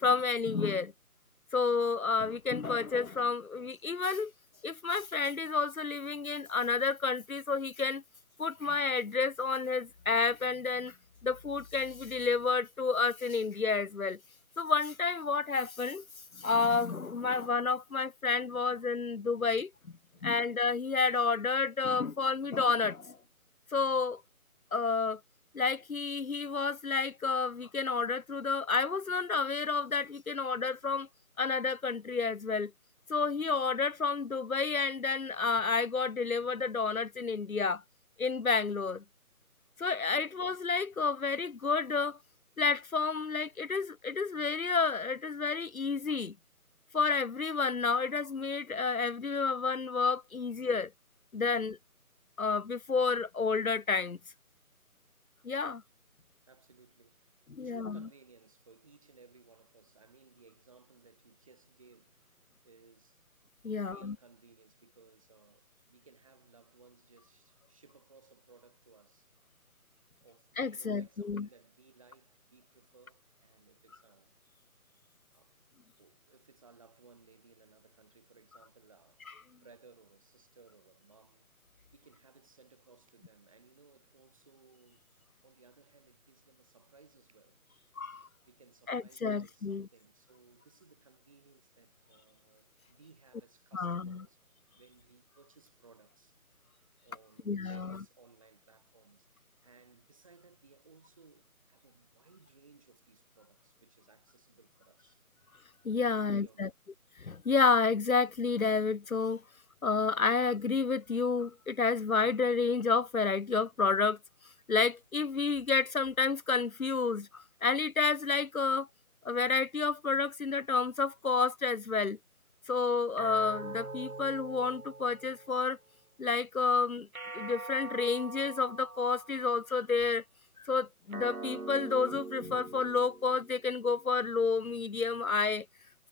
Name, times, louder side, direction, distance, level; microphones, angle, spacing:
voice 1, 0.0-0.9 1.5-4.3 4.6-8.0 8.4-10.9 11.2-14.2 14.6-16.0 16.4-19.7 20.2-23.2 23.7-24.2 24.7-25.2 25.5-31.1 31.4-32.7 33.1-37.8 38.2-39.0 39.8-42.2 42.6-46.3 46.9-50.9 51.3-51.8 52.4-54.2 55.4-55.8 57.5-57.8 63.6-64.1 70.6-71.5 88.0-88.3 88.9-89.9 93.7-94.2 97.5-98.0 105.8-106.7 107.2-109.4 109.8-114.2 114.7-118.9 119.2-122.2 122.7-125.8 126.2-127.1 127.3-130.2 130.6-135.6, left 4 dB, 70° left, 1.2 m, -30 dB
voice 2, 20.1-20.5 40.0-40.4 56.5-63.2 63.8-69.3 70.2-74.4 75.3-75.6 76.0-79.2 79.6-81.5 81.9-85.0 85.4-87.9 88.4-94.4 94.7-96.4 97.0-105.2 105.9-106.8, right 4 dB, 25° right, 7.0 m, -61 dB
sound 1, 123.2-125.8 127.1-129.7 131.1-133.7, right 3 dB, 75° right, 7.9 m, -43 dB
figure-of-eight pair, 180°, 43 cm